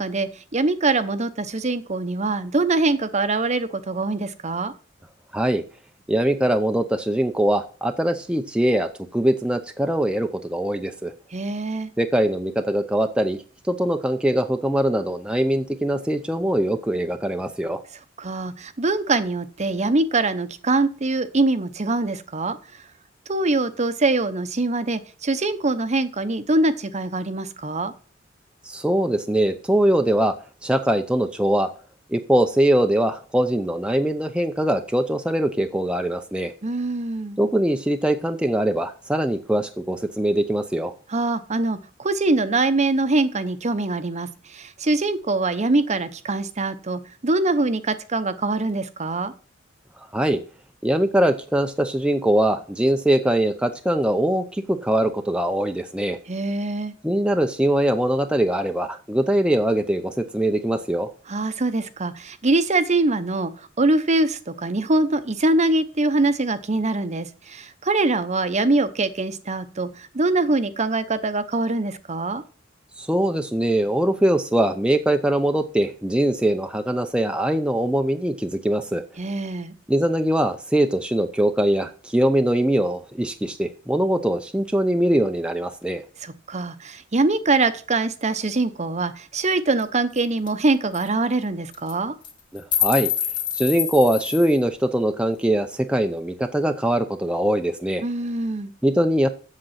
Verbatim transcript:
で闇から戻った主人公にはどんな変化が現れることが多いんですか？はい。闇から戻った主人公は新しい知恵や特別な力を得ることが多いです。へえ。世界の見方が変わったり、人との関係が深まるなど内面的な成長もよく描かれますよ。そっか。文化によって闇からの帰還っていう意味も違うんですか？東洋と西洋の神話で主人公の変化にどんな違いがありますか？そうですね。東洋では社会との調和、一方西洋では個人の内面の変化が強調される傾向がありますね。うーん。特に知りたい観点があれば、さらに詳しくご説明できますよ。ああ、あの個人の内面の変化に興味があります。主人公は闇から帰還した後、どんな風に価値観が変わるんですか？はい。闇から帰還した主人公は人生観や価値観が大きく変わることが多いですね。へえ。気になる神話や物語があれば、具体例を挙げてご説明できますよ。ああ、そうですか。ギリシャ神話のオルフェウスとか日本のイザナギっていう話が気になるんです。彼らは闇を経験した後、どんな風に考え方が変わるんですか？そうですね。オルフェウスは冥界から戻って人生の儚さや愛の重みに気づきます。へえ。イザナギは生と死の境界や清めの意味を意識して物事を慎重に見るようになりますね。そっか。闇から帰還した主人公は周囲との関係にも変化が現れるんですか？はい。主人公は周囲の人との関係や世界の見方が変わることが多いですうーね。ん。人にや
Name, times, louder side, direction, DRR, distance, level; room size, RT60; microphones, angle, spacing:
voice 1, 0.0-4.7 11.3-11.9 18.2-22.6 23.3-27.9 36.6-37.4 41.1-49.3 56.3-56.9 61.3-72.4 79.2-79.7 86.2-92.1 98.0-98.7, right 2 dB, 35° right, 12 dB, 0.8 m, -23 dB
voice 2, 5.3-5.6 6.1-11.1 12.0-13.4 13.7-17.8 28.7-30.3 30.6-31.7 32.1-36.5 37.4-40.9 50.1-50.4 50.8-56.2 57.0-61.1 73.0-79.0 79.9-86.0 92.5-93.1 93.5-98.0 98.8-99.3, right 1 dB, 5° right, 5 dB, 0.6 m, -22 dB
sound 1, 89.8-89.9 90.2-90.3 90.5-90.7 90.9-91.1 91.7-91.9 92.2-94.6, left 9 dB, 25° left, 2.3 m, -26 dB
7.9 x 7.5 x 5.7 m, 0.39 s
head